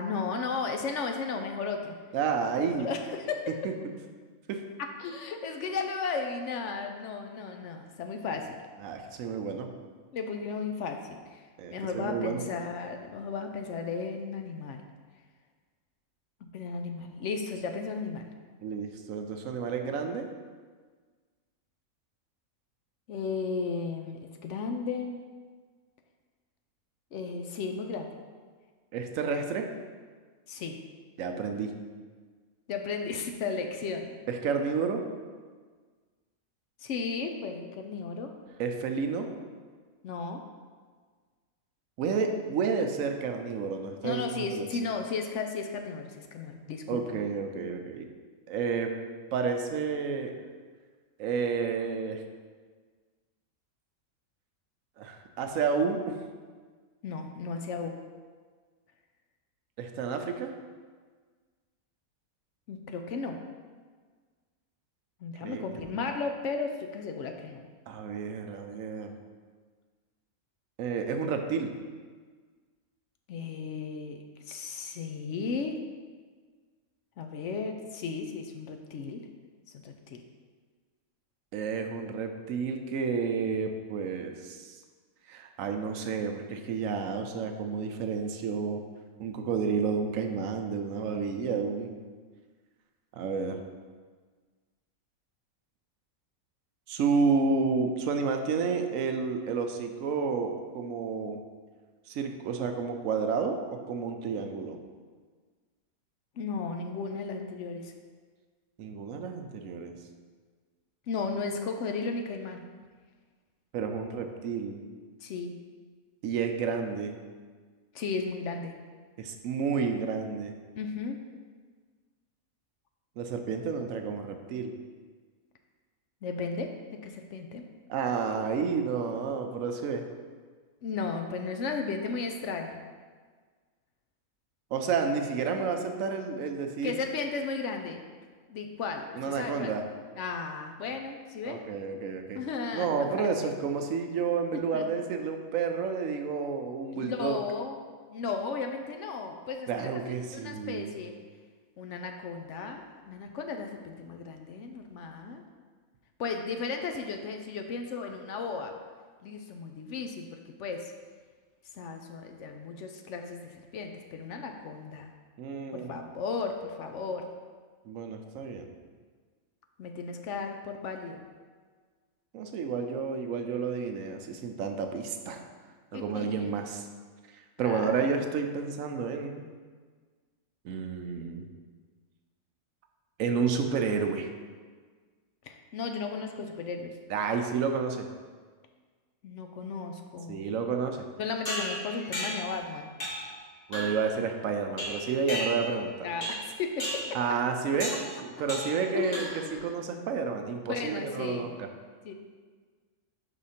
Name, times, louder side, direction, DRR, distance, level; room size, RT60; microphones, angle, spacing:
voice 1, 0.0-2.0 2.6-3.6 5.0-8.6 10.1-11.4 11.7-14.9 16.4-18.2 23.1-25.2 27.1-28.1 30.5-30.8 32.7-34.1 36.8-38.3 40.0-40.4 44.0-47.2 57.0-58.0 62.7-63.4 65.2-67.6 73.3-75.8 77.2-79.2 79.8-80.2 106.4-107.9 111.1-112.6 115.2-115.5 117.9-118.7 120.8-121.2 126.2-126.7 127.0-127.7 130.8-132.8 136.8-138.1 138.5-139.7 140.2-141.6 142.3-142.9 143.1-143.5 144.5-144.8 146.9-147.8 148.1-149.9 150.3-151.2 151.8-155.4 156.2-158.7 159.2-160.9 161.7-165.1 165.7-167.3 169.8-171.2 175.9-176.5 177.6-178.0 185.4-186.9 189.2-190.5 191.2-192.9 196.0-197.1 198.9-199.8 200.7-201.5 202.0-202.1, left 4 dB, 65° left, 5 dB, 0.8 m, -35 dB
voice 2, 2.1-2.9 3.6-3.7 4.5-4.6 8.8-9.7 11.6-12.4 18.6-20.3 28.9-29.7 31.2-31.7 34.3-35.0 38.6-39.3 42.0-44.7 46.9-48.1 48.5-48.9 49.3-50.4 51.2-52.2 55.0-56.1 59.8-60.5 65.4-66.0 67.9-69.1 70.8-71.7 81.5-84.8 85.3-88.8 89.2-92.0 93.1-93.6 96.9-101.4 102.1-104.8 108.8-109.9 113.7-114.8 116.2-117.1 119.2-120.5 123.2-124.7 127.9-130.0 134.7-137.0 139.2-139.8 141.5-142.4 142.7-147.4 149.7-150.9 165.4-165.9 167.9-168.7 172.3-175.4 175.9-176.9 177.6-179.4 180.6-181.5 183.2-184.3 187.1-188.1 190.3-191.1 193.7-196.1 197.1-197.9 198.4-201.7, right 5 dB, 70° right, 5 dB, 0.9 m, -30 dB
sound 1, 191.4-192.6 193.0-193.3 193.7-194.1 194.8-195.8 196.2-196.5 196.8-197.2 197.8-198.1 198.5-198.8 199.1-199.5, equal, 40° left, 1.4 m, -34 dB
5.0 x 3.8 x 5.6 m, 1.5 s
omnidirectional pair, 1.5 m